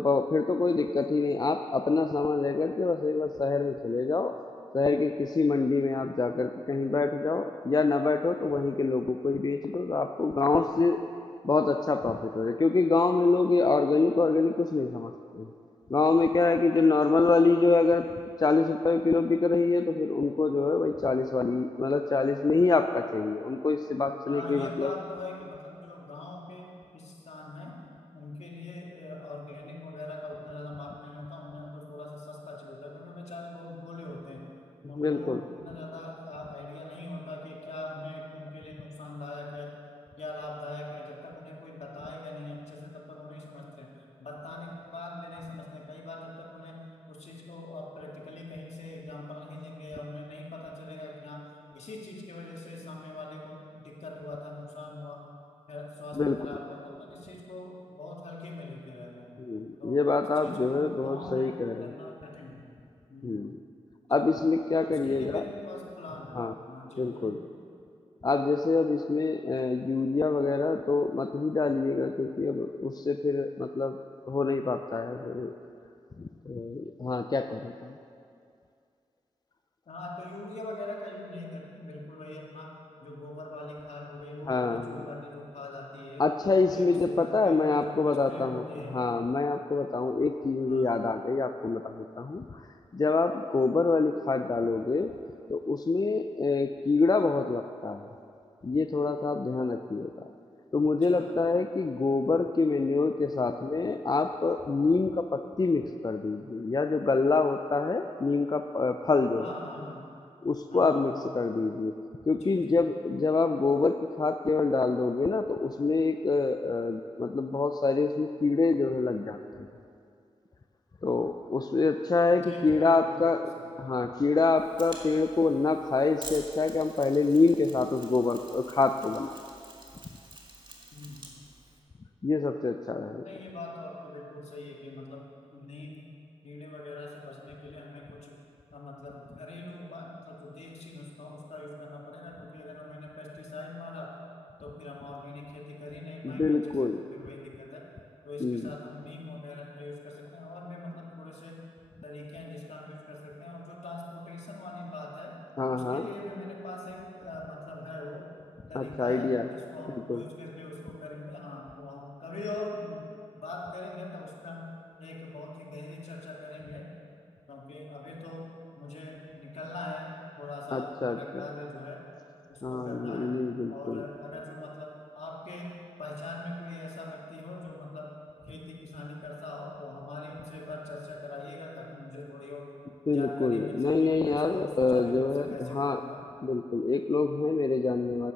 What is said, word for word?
तो फिर तो कोई दिक्कत ही नहीं, आप अपना सामान लेकर के बस एक बार शहर में चले जाओ। शहर की किसी मंडी में आप जाकर के कहीं बैठ जाओ, या ना बैठो तो वहीं के लोगों को ही बेच दो, तो आपको गांव से बहुत अच्छा प्रॉफिट हो जाए। क्योंकि गांव में लोग ये ऑर्गेनिक ऑर्गेनिक कुछ नहीं समझते। गांव में क्या है कि जो नॉर्मल वाली जो है अगर चालीस रुपये किलो बिक रही है तो फिर उनको जो है वही चालीस वाली, मतलब चालीस में ही आपका चाहिए, उनको इससे बात करने हाँ, की ये बात मतलब। तो है कि मतलब जो गांव के किसान हैं उनके लिए ऑर्गेनिक वगैरह का उतना ज़्यादा मार्क नहीं होता, उन्हें मतलब थोड़ा सा सस्ता चाहिए होता है, क्योंकि बेचारे बहुत भोले होते हैं। उनको बिल्कुल। इतना ज़्यादा आइडिया नहीं होता कि क्या हमें उनके लिए नुकसानदायक है, क्या लाभदायक है। जब तक उन्हें कोई बताएगा नहीं अच्छे से तब तक वो नहीं समझते, बताने के बाद भी नहीं समझते। कई बार जब तक उन्हें उस चीज़ को आप प्रैक्टिकली कहीं से एग्जाम्पल नहीं देंगे या उन्हें नहीं पता चलेगा कि हाँ इसी चीज़ की वजह से सामने वाले को दिक्कत हुआ था, नुकसान हुआ, या स्वास्थ्य बिल्कुल। खराब हुआ, तब तक इस चीज़ को बहुत हल्के में लेते रहते हैं। हम्म, ये तो बात इस आप चीज़ जो को है बहुत गाँव सही में कह रहे हैं। करना कठिन है। हम्म, हम्म। अब इसमें क्या तो इसके लिए करिएगा। मेरे पास प्लान है। हाँ, हाँ जी बिल्कुल। बोलिए। आप जैसे अब इसमें अ, यूरिया वगैरह तो मत ही डालिएगा, क्योंकि अब उससे फिर मतलब हो नहीं पाता है फिर। अ, हाँ, क्या कह रहे थे आप? हाँ तो यूरिया वगैरह का यूज नहीं करते, बिल्कुल वही अपना जो गोबर वाली खाद हो गई, वो केचुए हाँ। वाली जो खाद आती है अच्छा, वही इसमें जब पता है, मैं कीटनाशक आपको बताता स्प्रे हूँ। होते हैं। हाँ, मैं आपको बताऊँ, एक चीज़ मुझे हाँ याद आ गई, आपको बता देता हूँ। जब आप गोबर वाली खाद डालोगे तो उसमें अ, कीड़ा बहुत लगता है, ये थोड़ा सा आप ध्यान रखिएगा। तो मुझे अच्छा। लगता है कि गोबर के मेन्योर के साथ में आप नीम का पत्ती मिक्स कर दीजिए, या जो गल्ला होता है नीम का प- फल जो हाँ होता हाँ हाँ है उसको हाँ आप मिक्स कर दीजिए। क्योंकि जी जब जब आप गोबर की खाद केवल डाल दोगे ना तो उसमें एक अ, अ, मतलब बहुत सारे उसमें कीड़े जो है लग जाते हैं। तो उसमें अच्छा है कि जी जी कीड़ा बिल्कुल। आपका, हाँ, कीड़ा आपका पेड़ को ना खाए, इससे अच्छा है कि हम पहले नीम के साथ उस गोबर खाद को बनाएं। हम्म। ये सबसे अच्छा नहीं रहेगा। ये बात तो आपकी बिल्कुल सही है कि मतलब नीम कीड़े वगैरह से बचने के लिए हमें कुछ अ, मतलब घरेलू उपाय, मतलब जो देसी नुस्खा उसका यूज करना पड़ेगा, क्योंकि अगर मैंने पेस्टिसाइड मारा तो फिर हम ऑर्गेनिक खेती कर ही नहीं पाएंगे अच्छे से, बिल्कुल। तो फिर वही दिक्कत है। तो इसके हम्म। साथ हम नीम वगैरह का यूज कर सकते हैं, और भी मतलब थोड़े से तरीके हैं जिसका हम यूज कर सकते हैं। और जो ट्रांसपोर्टेशन वाली बात है हाँ हाँ। उसके लिए भी मेरे पास एक अ, मतलब है वो अच्छा, तरीका है आइडिया। जिसको हम बिल्कुल। यूज करके उसको करेंगे। हाँ वो हम कभी और बात करेंगे तब उस पर हम एक बहुत ही गहरी चर्चा करेंगे, क्योंकि अभी तो मुझे निकलना है, थोड़ा सा अच्छा मेरा अच्छा। कार्य जो है उसको हाँ, करना नहीं है। नहीं, और बिल्कुल। अगर जो मतलब आपके पहचान में कोई ऐसा व्यक्ति हो जो मतलब खेती किसानी करता हो तो हमारी उनसे एक बार चर्चा कराइएगा, ताकि मुझे थोड़ी और बिल्कुल। जानकारी मिल नहीं सके नहीं कि यार, उसको अ, उसके बारे में जो उनसे है, कैसे हाँ, करूँगा। बिल्कुल, एक लोग हैं मेरे जानने वाले।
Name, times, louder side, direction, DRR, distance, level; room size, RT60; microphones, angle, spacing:
voice 1, 0.0-4.3 4.7-11.0 11.4-15.5 15.9-18.1 18.4-25.0 34.8-35.4 56.2-56.4 59.4-61.9 63.2-63.6 64.1-65.4 66.3-66.5 67.0-67.4 68.2-74.0 74.3-75.5 76.2-77.9 84.5-85.0 86.2-88.7 88.9-92.6 92.9-95.2 95.5-98.0 98.6-100.3 100.7-109.5 110.4-111.9 112.3-119.7 121.0-123.5 123.8-129.4 132.2-133.2 146.2-147.0 148.4-148.7 155.6-156.1 158.7-159.4 160.1-160.2 170.7-171.4 172.6-174.1 183.1-186.0 186.4-188.3, left 3 dB, 35° left, 8 dB, 0.5 m, -26 dB
voice 2, 24.2-27.7 28.1-34.5 34.9-39.8 40.2-43.9 44.2-46.8 47.1-55.2 55.7-59.3 59.8-62.6 63.1-63.5 64.1-64.2 64.8-67.4 79.9-82.7 83.0-86.2 86.6-89.0 90.6-90.9 101.0-101.3 103.3-103.6 109.4-110.0 110.7-111.3 112.3-112.8 122.3-123.2 123.5-123.6 130.9-131.2 133.2-136.1 136.4-138.3 138.7-144.1 144.6-146.8 147.1-147.8 148.2-151.6 152.0-155.4 155.7-158.3 158.7-164.7 165.0-166.9 167.5-168.5 168.8-172.0 172.5-173.4 173.7-182.7 183.1-186.2, left 2 dB, 75° left, -1 dB, 2.1 m, -42 dB
Mechanisms, 124.6-131.8, right 2 dB, 45° right, 2.0 m, -48 dB
10.5 x 9.7 x 6.5 m, 2.4 s
cardioid pair, 55°, 11 cm